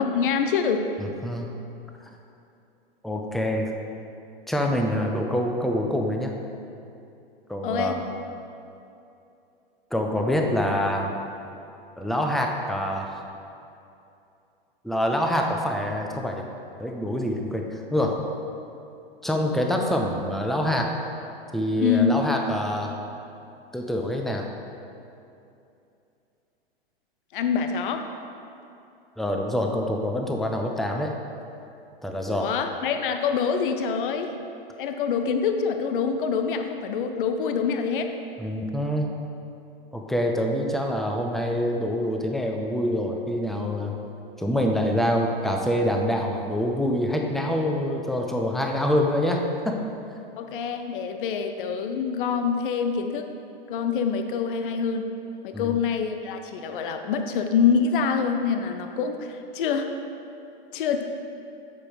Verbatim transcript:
nha chứ. Ừm. OK. Cho mình, à, đố câu câu cuối cùng đấy nhá. Cậu, ờ OK. cậu có biết là Lão Hạt, ờ là Lão Hạt có phải không phải nhỉ? Đấy, đố gì để quên. Đúng rồi. Trong cái tác phẩm, ờ, Lão Hạt thì Lão Ừm. Hạt, ờ, tự tử bằng cách nào? Ăn bả chó. Ờ, đúng rồi, cậu thuộc vẫn thuộc văn học lớp tám đấy. Thật là giỏi. Ủa, đây là câu đố gì trời? Đây là câu đố kiến thức chứ không phải câu đố câu đố mẹo, không phải đố đố vui đố mẹo gì hết. Ừm hưm. OK, tớ nghĩ chắc là hôm nay đố đố thế này cũng vui rồi. Khi nào, ờ, chúng mình lại ra cà phê đàm đạo đố vui hack não cho cho nó hack não hơn nữa nhá. OK, để về tớ gom thêm kiến thức, gom thêm mấy câu hay hay hơn. Mấy câu hôm Ừm. nay là chỉ là, gọi là, bất chợt nghĩ ra thôi nên là nó cũng chưa chưa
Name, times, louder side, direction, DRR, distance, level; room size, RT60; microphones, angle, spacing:
voice 1, 0.0-0.8 7.6-8.0 21.8-22.1 27.3-28.1 32.3-34.3 34.8-38.1 50.4-53.3 53.7-55.0 55.4-59.9 60.7-61.0, left 6 dB, 60° left, 6 dB, 0.7 m, -25 dB
voice 2, 1.0-1.5 3.0-3.7 4.5-6.3 7.5-8.0 9.9-11.1 12.0-13.2 14.8-16.4 16.8-18.2 19.2-20.9 21.5-22.9 23.7-24.5 29.2-31.1 32.0-32.6 38.4-39.1 39.9-43.9 44.4-49.8 55.5-55.8, equal, ahead, 1 dB, 0.7 m, -26 dB
8.5 x 6.9 x 4.7 m, 2.7 s
hypercardioid pair, 105°, 29 cm